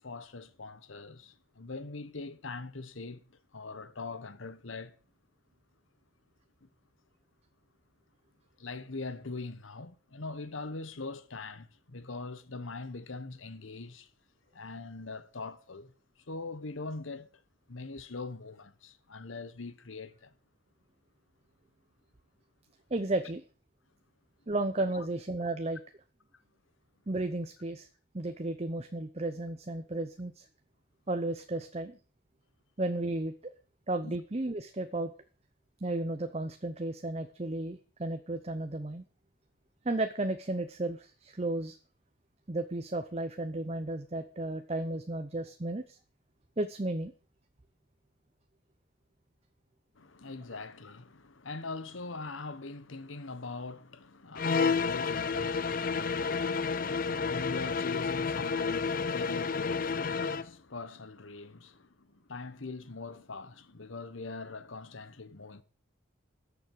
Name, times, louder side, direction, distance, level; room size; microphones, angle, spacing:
voice 1, 0.0-4.9 6.6-6.7 8.6-14.1 14.5-17.3 17.7-20.3 24.9-25.0 34.0-34.2 49.9-65.6, left 3 dB, 75° left, 1.2 m, -42 dB
voice 2, 22.9-23.4 24.5-25.8 27.1-27.9 28.1-30.5 31.1-32.0 32.8-33.5 33.9-35.1 35.8-39.0 39.8-41.8 42.5-46.0 46.6-47.1, right 2 dB, 30° right, 0.7 m, -33 dB
sound 1, 54.4-60.5, left 5 dB, 45° left, 0.5 m, -30 dB
11.0 x 7.1 x 8.6 m
head